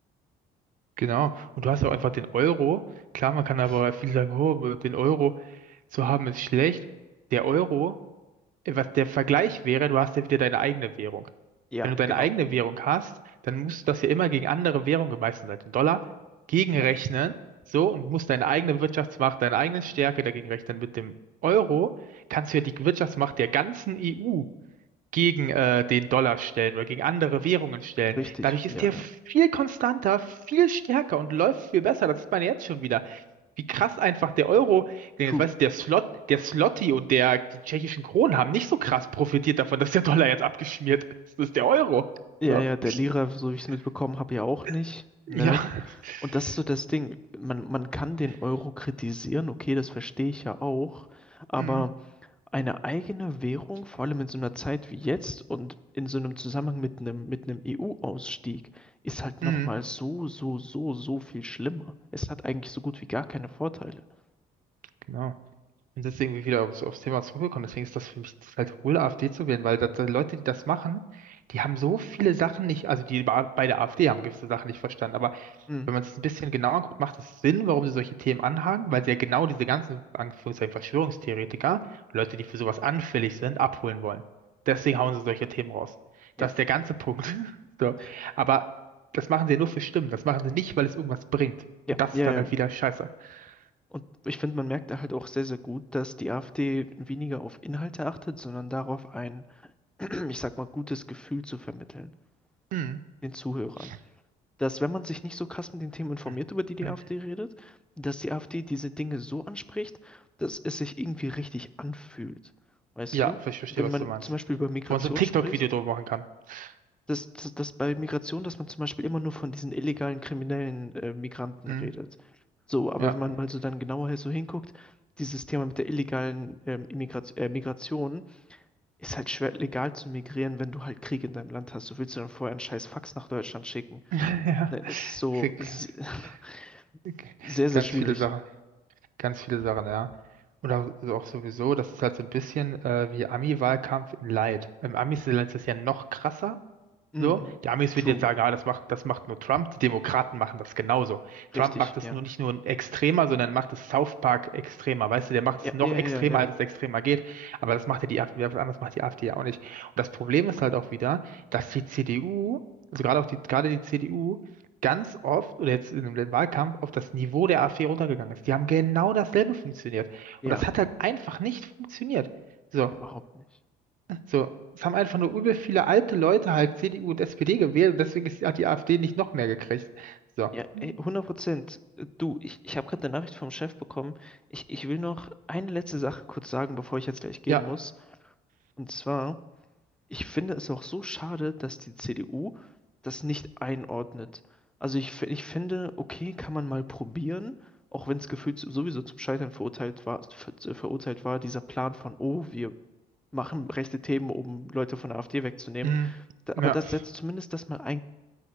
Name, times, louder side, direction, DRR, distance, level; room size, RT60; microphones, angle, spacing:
voice 1, 1.0-2.8 3.1-5.3 5.9-6.8 7.3-7.9 8.7-11.3 11.8-13.1 13.4-16.0 16.5-17.3 17.7-21.1 21.4-21.9 22.3-24.4 25.1-28.2 28.4-33.2 33.7-36.0 36.3-41.0 41.4-42.0 42.5-42.6 45.3-45.7 46.1-46.3 51.6-51.8 59.4-59.7 65.1-65.3 66.0-75.5 75.9-81.8 82.1-84.2 84.7-85.9 86.4-87.5 87.8-88.6 89.1-91.5 92.0-93.5 102.7-103.0 113.1-114.2 114.9-116.2 116.5-116.7 121.7-121.9 123.0-123.1 134.1-135.1 137.0-138.3 139.2-140.1 140.6-146.6 147.2-156.5 156.8-162.6 162.9-164.4 164.8-172.3 172.7-172.9 174.1-174.5 174.7-181.0 187.5-187.6 205.8-206.1 206.6-206.8, right 10 dB, 55° right, 13 dB, 0.5 m, -26 dB
voice 2, 11.7-12.3 28.2-29.0 35.2-35.4 42.4-45.6 46.2-51.9 52.2-64.0 75.7-75.9 86.4-86.5 88.0-88.1 91.9-92.5 93.9-99.6 100.0-102.1 103.2-103.9 104.6-112.3 113.0-113.4 113.7-115.6 117.1-122.1 122.7-128.6 129.0-134.0 134.7-136.8 137.4-138.3 147.1-147.6 147.9-148.3 151.5-152.2 155.6-156.4 170.4-170.7 173.0-173.5 180.5-187.9 188.2-188.3 188.8-189.4 190.1-192.7 193.0-194.3 194.8-202.7 203.3-208.0, left 1 dB, 5° left, 12 dB, 0.3 m, -32 dB
9.7 x 4.3 x 7.1 m, 1.1 s
cardioid pair, 110°, 17 cm